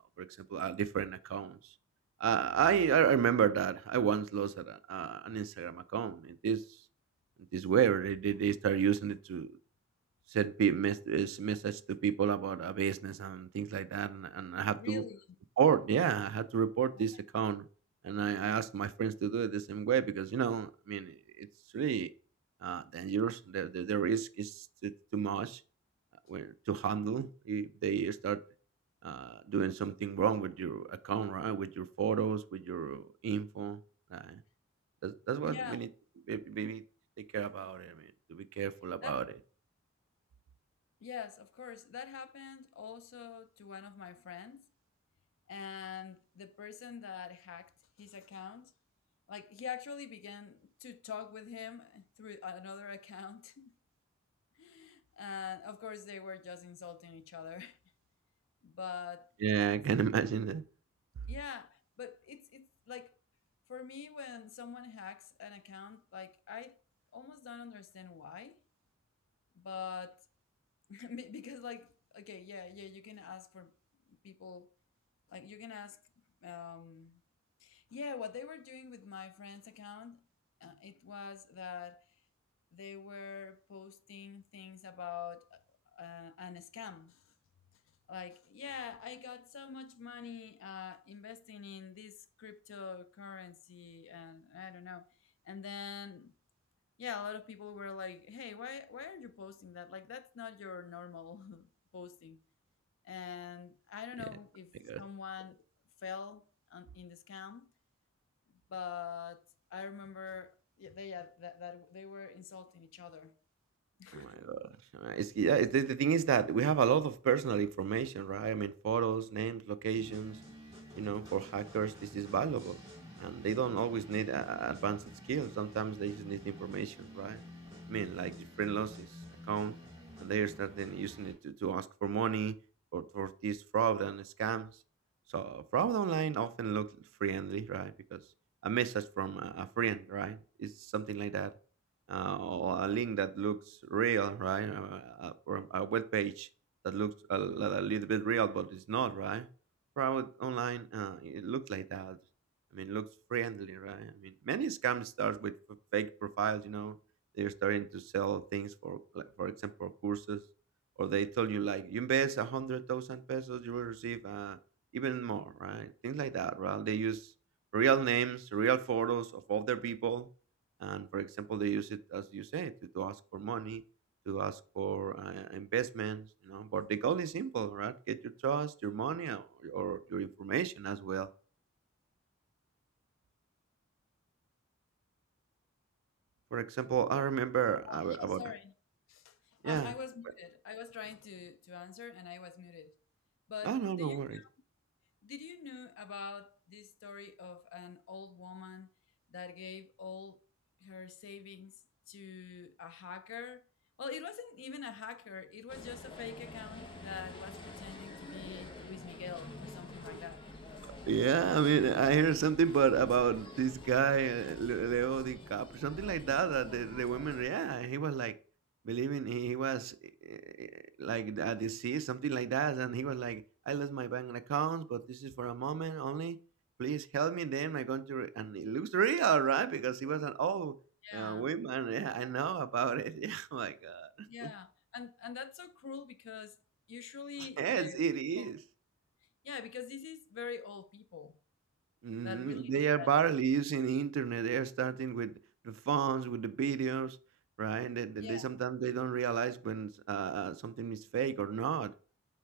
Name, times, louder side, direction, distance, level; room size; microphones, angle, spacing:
voice 1, 0.2-1.6 2.2-6.6 7.5-9.5 10.3-15.0 15.6-17.7 18.0-21.5 21.7-22.1 22.6-25.6 26.3-28.4 29.0-33.8 34.1-34.4 35.0-35.9 36.3-36.8 37.2-39.3 59.4-60.6 104.8-105.0 114.1-114.6 114.9-120.4 121.0-122.8 123.2-125.0 125.3-127.4 127.9-129.1 129.5-129.8 130.2-132.6 132.9-134.7 135.3-136.9 137.2-138.2 138.6-141.5 142.1-146.5 146.8-149.5 150.0-152.2 152.7-155.5 155.9-157.0 157.3-160.4 161.0-164.6 164.9-167.3 167.7-170.3 170.8-173.8 174.3-181.3 186.5-188.4 189.6-189.9 193.6-194.4 211.1-218.4 218.8-220.0 220.2-220.7 221.0-226.4 226.8-230.7 231.1-234.1 234.4-234.5 237.6-238.6 242.0-245.4 245.6-247.2 247.6-251.9, right 8 dB, 90° right, 0.3 m, -32 dB
voice 2, 14.8-15.2 17.0-17.5 35.5-35.9 39.0-39.2 41.0-44.7 45.5-47.7 48.0-48.7 49.3-53.7 54.6-57.8 58.6-59.3 59.6-59.7 61.3-63.2 63.7-66.8 67.1-68.6 69.6-70.2 70.9-73.7 74.1-74.7 75.3-76.0 76.4-77.2 77.6-80.2 80.6-82.0 82.7-85.6 85.9-87.2 88.1-95.1 95.4-96.3 97.0-102.4 103.0-105.6 106.0-106.4 106.7-107.7 108.7-109.4 109.7-113.3 114.0-114.5 187.9-188.7 189.1-189.4 189.6-192.9 193.5-194.5 195.2-198.9 199.3-200.4 200.8-201.7 202.1-203.7 204.0-210.4 231.0-231.5 234.3-236.6 236.9-238.0 238.3-238.5 239.4-241.4 242.2-243.2 248.2-248.5, left 7 dB, 85° left, 0.4 m, -45 dB
sound 1, 120.0-131.3, left 1 dB, 15° right, 2.0 m, -51 dB
sound 2, 205.7-217.4, left 2 dB, 25° left, 0.5 m, -48 dB
4.5 x 3.2 x 3.4 m
head